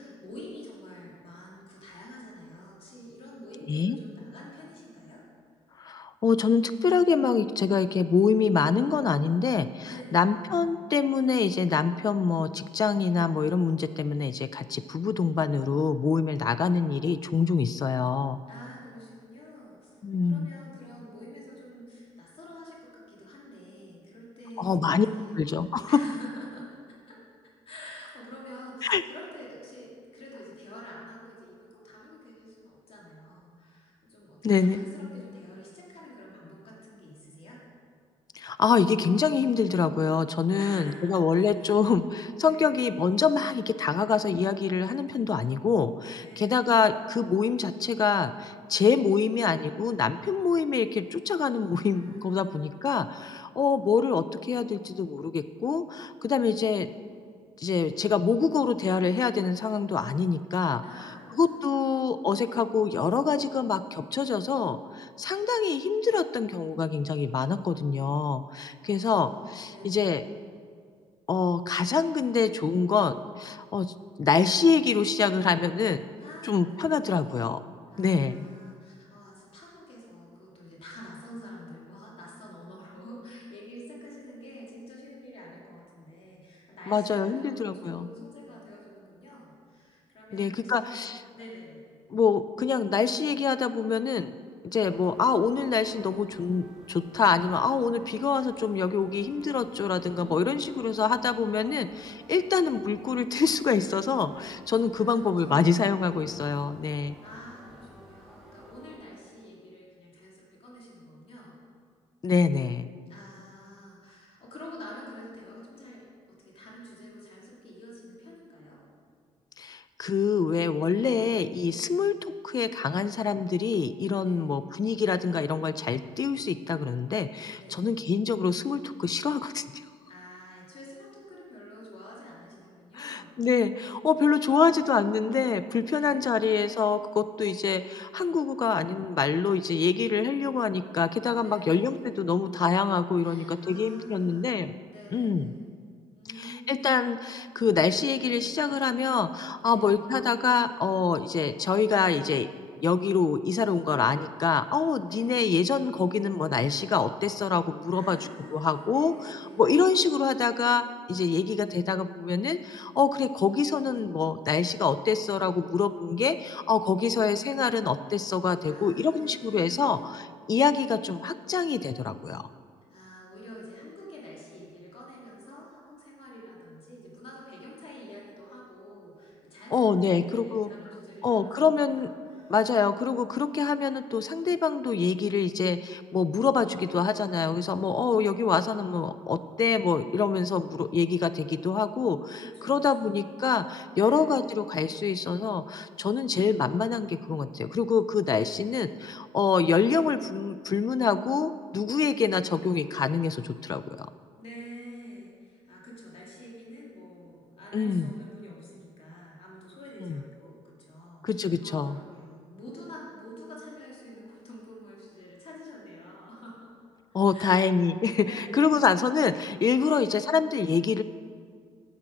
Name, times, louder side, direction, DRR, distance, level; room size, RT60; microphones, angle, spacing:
voice 1, 0.0-5.2 9.8-10.4 18.5-25.4 25.9-27.2 27.7-37.6 40.5-41.9 42.5-42.8 46.2-46.8 48.8-49.0 51.8-52.7 60.8-62.2 68.8-70.1 76.2-77.4 77.9-91.8 100.2-101.1 104.9-105.7 107.2-111.6 113.1-118.8 124.2-124.6 127.6-128.1 130.1-133.4 134.1-134.9 135.9-136.4 141.4-142.1 143.2-144.6 144.9-145.7 146.2-146.9 149.6-150.0 155.1-155.3 157.9-159.8 168.6-170.2 172.9-182.6 192.4-193.3 193.9-194.4 204.4-216.7 217.3-217.7 218.2-218.9 219.8-220.2, left 1 dB, 55° left, -3 dB, 2.2 m, -47 dB
voice 2, 5.8-18.4 20.0-20.5 24.6-25.1 25.3-25.9 28.8-29.0 34.4-34.8 38.3-56.9 57.6-60.8 61.3-70.2 71.3-73.9 74.2-76.0 76.4-77.6 78.0-78.5 86.9-88.1 90.3-91.2 92.1-94.3 94.7-107.2 112.2-112.9 119.6-129.8 133.0-144.7 145.1-145.5 146.4-152.5 152.8-158.2 158.5-172.5 179.7-180.7 181.2-182.1 182.5-192.4 192.7-204.1 207.7-208.1 210.0-210.2 211.2-212.0 217.1-221.0, left 6 dB, 35° left, 15 dB, 0.3 m, -26 dB
sound 1, 94.8-108.9, equal, 5° right, 2.0 m, -51 dB
8.8 x 7.3 x 4.8 m, 2.1 s
cardioid pair, 90°, 11 cm